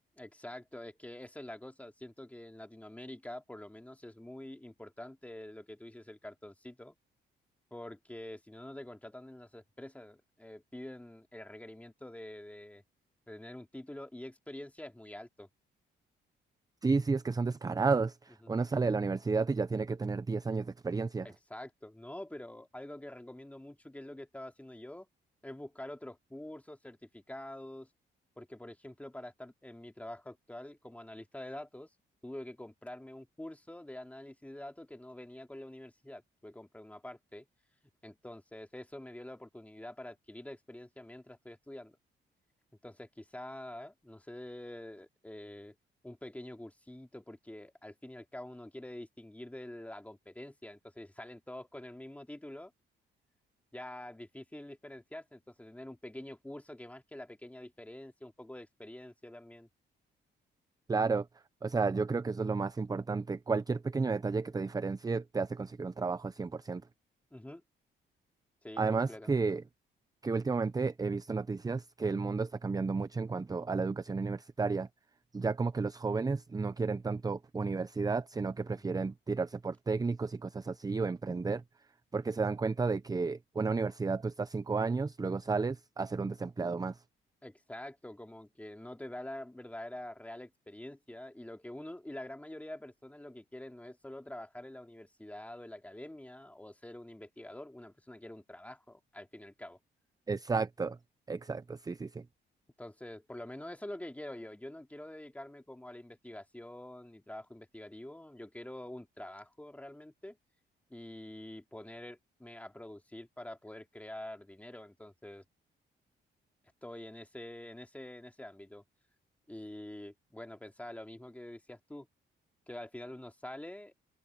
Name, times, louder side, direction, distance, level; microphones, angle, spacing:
voice 1, 0.2-6.9 7.7-12.8 13.3-15.5 21.2-25.1 25.4-27.9 28.4-31.9 32.2-37.5 38.0-42.0 42.8-45.7 46.0-52.7 53.7-59.7 67.3-67.6 68.6-69.3 78.7-78.8 87.4-99.8 102.8-110.4 110.9-115.4 116.8-118.8 119.5-122.1 122.7-123.9, left 1 dB, 5° left, 2.8 m, -46 dB
voice 2, 16.8-21.3 60.9-61.3 61.6-66.8 68.8-69.6 70.2-74.9 75.3-81.6 82.1-87.0 100.3-101.0 101.3-102.2, right 4 dB, 20° right, 0.6 m, -32 dB
cardioid pair, 90°, 20 cm